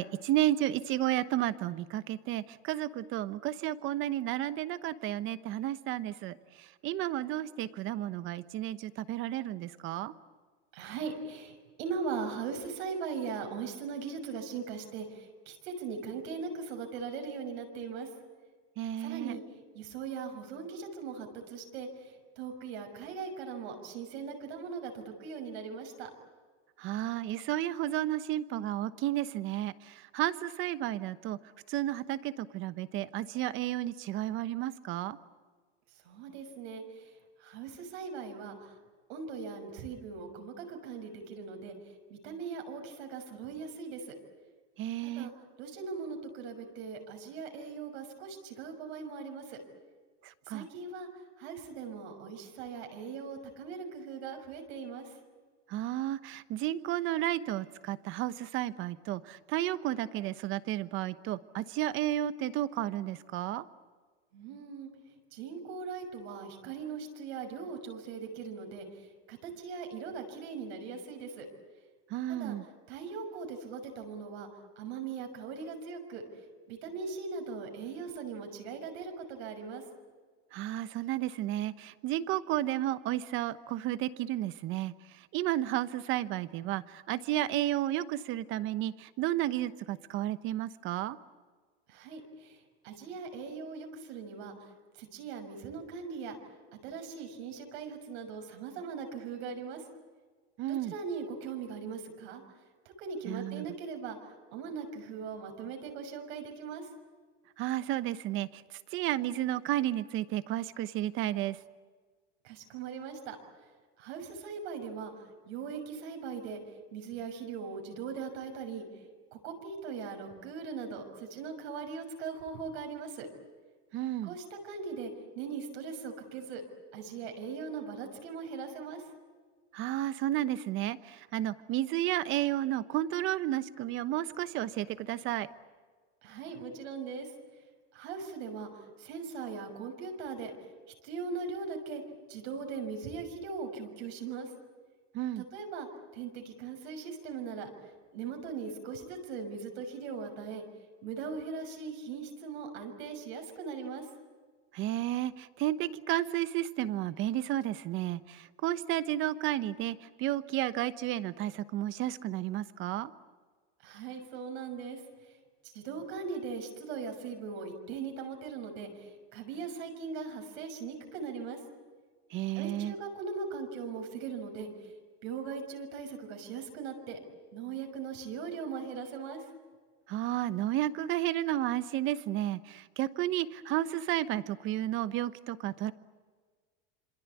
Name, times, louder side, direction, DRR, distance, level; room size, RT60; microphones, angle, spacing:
voice 1, 0.0-10.1 18.8-19.4 26.8-31.4 31.7-35.2 44.8-45.3 50.2-50.7 55.7-63.6 72.1-72.6 80.5-84.9 85.3-91.2 100.6-100.9 103.3-103.6 107.6-108.6 108.9-111.6 123.9-124.3 129.7-135.5 145.1-145.4 154.7-163.1 172.3-172.9 180.1-185.9, right 14 dB, 35° right, 14 dB, 1.0 m, -32 dB
voice 2, 10.7-18.1 19.0-19.4 19.7-26.1 35.9-38.7 39.1-41.7 42.1-44.1 45.0-45.3 45.6-49.6 50.4-51.1 51.4-55.2 64.3-64.9 65.3-71.5 72.3-72.6 72.9-74.5 74.8-76.2 76.7-79.8 91.9-94.7 95.0-96.4 96.8-99.8 100.8-102.4 103.0-106.9 112.4-113.4 114.0-115.1 115.5-116.6 116.9-118.8 119.3-123.3 124.2-126.6 126.9-129.1 136.2-137.3 137.9-140.5 141.0-142.0 142.3-144.5 145.4-145.9 146.1-150.6 151.0-154.1 163.8-165.3 165.7-171.6 172.6-174.9 175.2-177.2 177.5-179.5, right 5 dB, 65° right, 4 dB, 6.3 m, -40 dB
27.0 x 26.5 x 8.4 m, 1.5 s
supercardioid pair, 160°, 35 cm